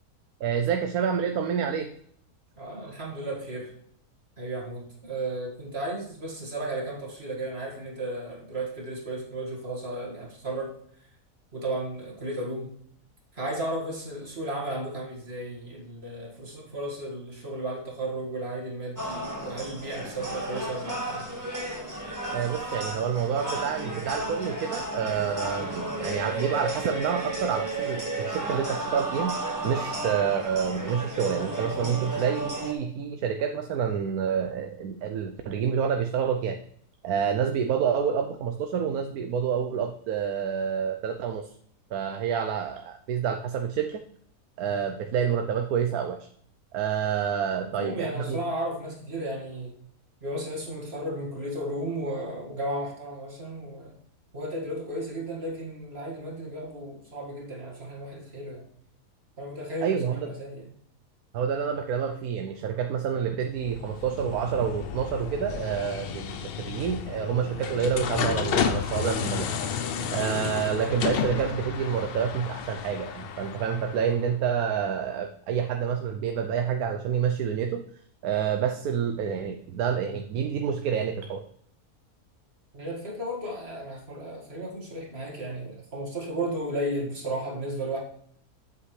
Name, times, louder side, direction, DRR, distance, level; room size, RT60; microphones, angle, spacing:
voice 1, 0.4-1.9 22.3-29.4 29.6-36.6 37.0-41.5 41.9-44.0 44.6-46.3 46.7-48.4 59.8-60.3 61.3-69.5 70.1-77.8 78.2-81.4, right 7 dB, 75° right, 6 dB, 1.1 m, -28 dB
voice 2, 2.6-3.7 4.4-10.7 11.5-12.7 13.3-21.3 47.6-49.7 50.2-54.0 54.3-58.7 59.4-60.7 82.7-88.0, right 1 dB, 40° right, -2 dB, 2.1 m, -34 dB
sound 1, 19.0-32.7, right 2 dB, 10° right, 1.6 m, -33 dB
sound 2, 63.5-74.3, left 7 dB, 65° left, 0.6 m, -32 dB
8.1 x 8.1 x 3.2 m, 0.66 s
omnidirectional pair, 1.6 m